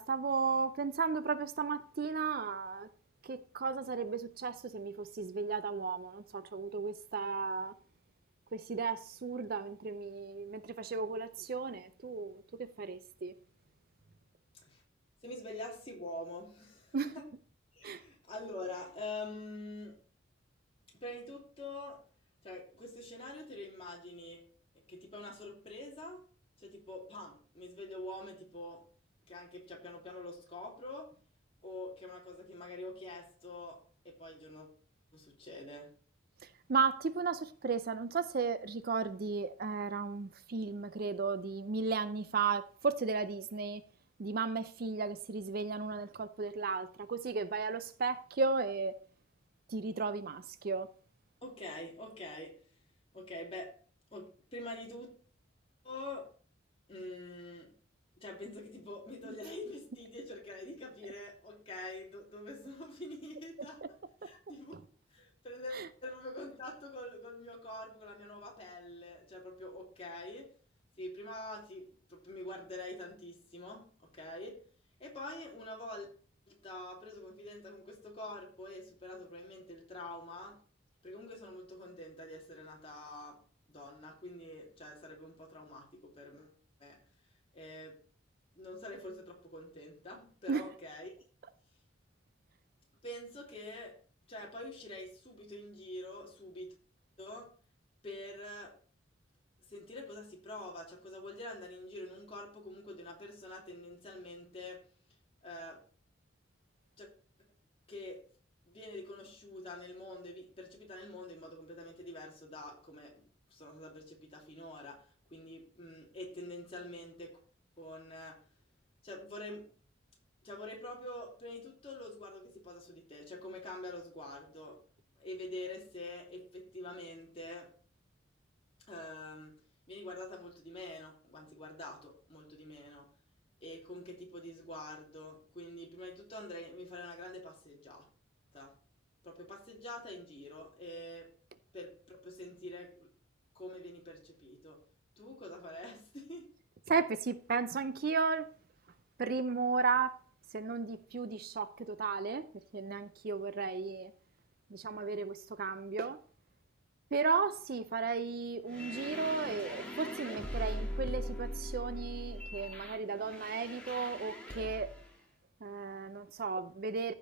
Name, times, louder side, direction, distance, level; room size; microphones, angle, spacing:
voice 1, 0.0-2.9 3.2-7.7 8.5-13.3 16.9-17.1 17.8-18.0 36.7-43.8 44.2-49.0 49.7-50.9 65.8-65.9 90.5-90.6 146.9-148.5 149.2-150.2 150.5-152.5 152.7-154.1 154.7-156.2 157.1-164.9 165.6-167.1, right 4 dB, 50° right, 0.5 m, -34 dB
voice 2, 15.2-17.3 17.7-20.0 21.0-22.0 22.4-24.5 24.7-26.2 26.6-28.8 29.3-31.2 31.6-34.7 35.1-35.9 51.4-52.6 53.1-53.7 54.1-55.1 55.8-56.3 56.9-57.7 58.2-63.9 64.2-64.8 65.1-70.5 71.0-74.6 75.0-76.1 76.5-80.6 81.0-83.4 83.7-86.5 86.8-87.0 87.5-88.0 88.5-91.1 93.0-94.0 94.3-96.7 97.2-97.5 98.0-98.7 99.7-104.9 105.4-105.8 107.0-107.1 107.9-108.3 108.7-113.2 113.5-117.4 117.8-118.4 119.0-119.7 120.4-124.8 125.2-127.7 128.9-129.6 129.9-133.1 133.6-138.0 138.5-138.7 139.2-141.3 141.7-143.1 143.5-144.8 145.2-146.5, left 1 dB, 30° left, 2.7 m, -46 dB
sound 1, 158.6-165.1, equal, 5° left, 1.6 m, -41 dB
14.5 x 5.2 x 4.2 m
head